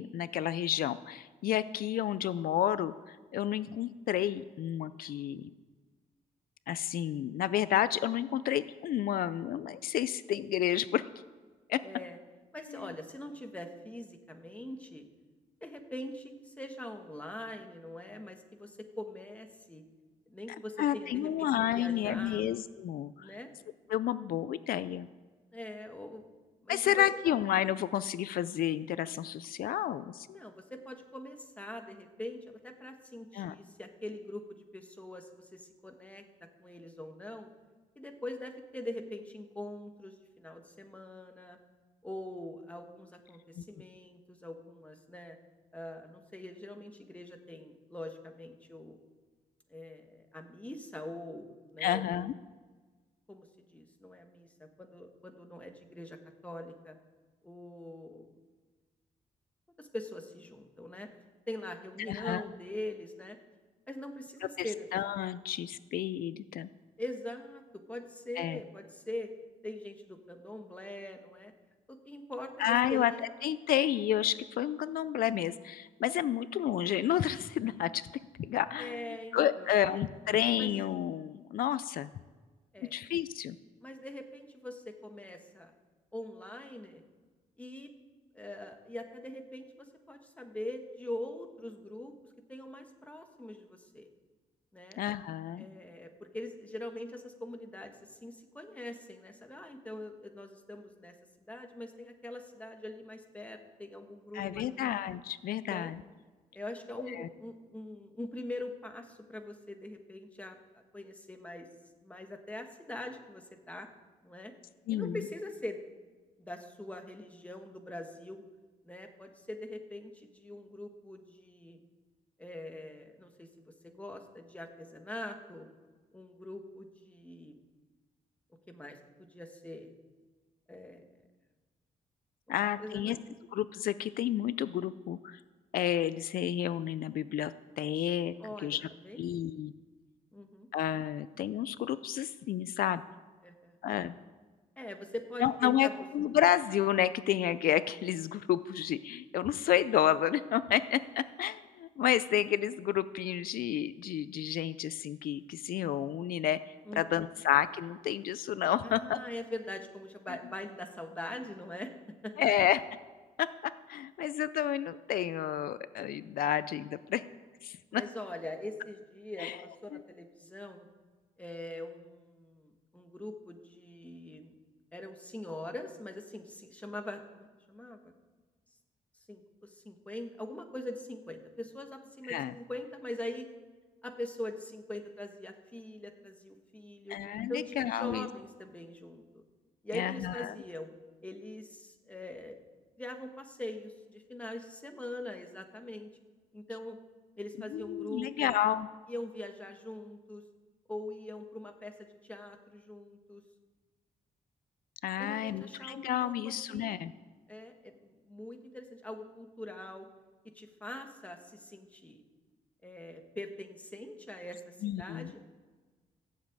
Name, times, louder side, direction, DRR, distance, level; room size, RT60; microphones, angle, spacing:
voice 1, 0.0-5.5 6.7-11.0 11.7-11.8 12.7-12.9 20.8-23.4 23.9-25.1 26.7-30.4 33.3-33.5 43.6-43.7 51.8-52.3 62.1-62.4 64.6-64.7 64.9-66.7 68.4-68.6 72.6-73.1 73.4-78.0 78.4-79.0 79.3-82.1 82.9-83.6 95.0-95.7 104.3-106.0 107.1-107.3 114.9-115.3 132.5-133.2 133.5-135.4 135.7-138.9 139.2-139.7 140.7-143.0 143.8-144.2 145.4-159.2 162.4-162.8 163.4-167.2 167.6-168.0 169.4-169.6 169.9-170.0 182.3-182.5 187.1-188.3 189.9-190.5 197.7-198.9 205.0-207.1 214.8-215.3, left 11 dB, 90° left, 16 dB, 0.5 m, -31 dB
voice 2, 11.8-12.2 12.5-15.0 15.6-19.8 20.3-22.4 23.2-23.5 25.5-26.2 26.6-27.1 30.3-34.4 34.7-36.2 36.6-37.5 38.0-41.6 42.0-45.4 45.7-49.0 49.7-52.1 53.3-56.2 56.4-56.9 57.4-58.3 59.8-61.1 61.5-63.4 63.9-64.9 67.0-67.6 67.9-69.3 69.6-71.5 71.9-73.3 78.8-80.0 80.6-80.7 82.7-82.9 83.8-85.7 86.1-87.0 87.6-87.9 88.3-92.1 92.5-94.1 94.7-95.0 95.6-105.0 105.7-105.9 106.5-110.6 110.9-111.7 112.0-113.9 114.2-114.5 114.9-115.8 116.4-118.4 118.8-121.8 122.4-125.7 126.1-127.6 128.7-129.9 130.7-131.0 132.5-133.2 138.4-138.8 139.0-139.2 140.3-140.7 143.4-143.8 144.8-145.9 156.9-157.0 158.8-161.9 162.2-162.3 167.9-169.5 169.8-170.9 171.4-174.5 174.9-178.1 179.3-183.5 184.0-187.2 187.5-189.4 189.8-190.9 191.2-192.6 193.0-196.1 196.5-197.0 197.4-198.5 199.1-200.4 200.9-203.4 205.2-207.0 207.5-210.1 210.5-212.2 212.8-215.4, left 1 dB, 10° left, 4 dB, 1.4 m, -43 dB
15.0 x 7.5 x 8.7 m, 1.3 s
wide cardioid pair, 160°, 15 cm